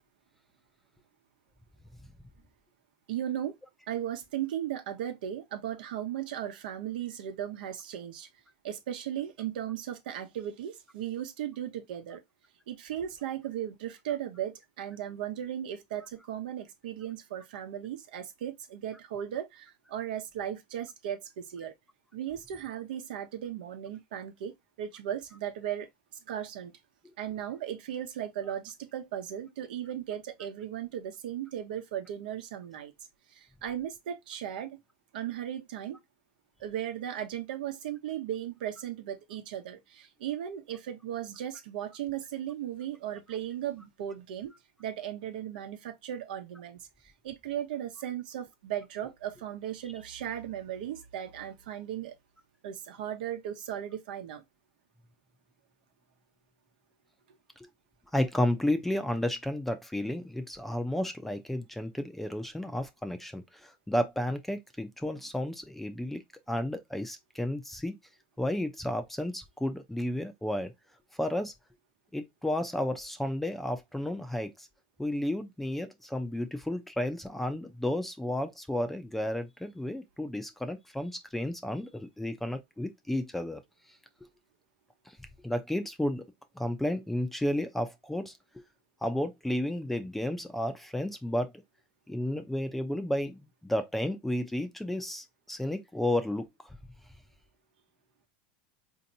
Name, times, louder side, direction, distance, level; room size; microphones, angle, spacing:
voice 1, 3.1-3.5 3.9-8.3 8.6-12.2 12.7-21.7 22.1-25.9 26.3-26.7 27.2-32.9 33.3-34.8 35.1-36.0 36.6-44.5 44.8-46.8 47.2-52.1 52.6-54.4, right 10 dB, 90° right, 0.9 m, -36 dB
voice 2, 58.1-66.2 66.5-67.9 68.4-70.7 71.2-71.5 72.1-74.5 75.0-83.6 85.4-86.2 86.6-88.6 89.0-91.5 92.1-96.4, left 1 dB, 5° left, 0.5 m, -32 dB
4.3 x 2.8 x 2.6 m
supercardioid pair, 150°, 5 cm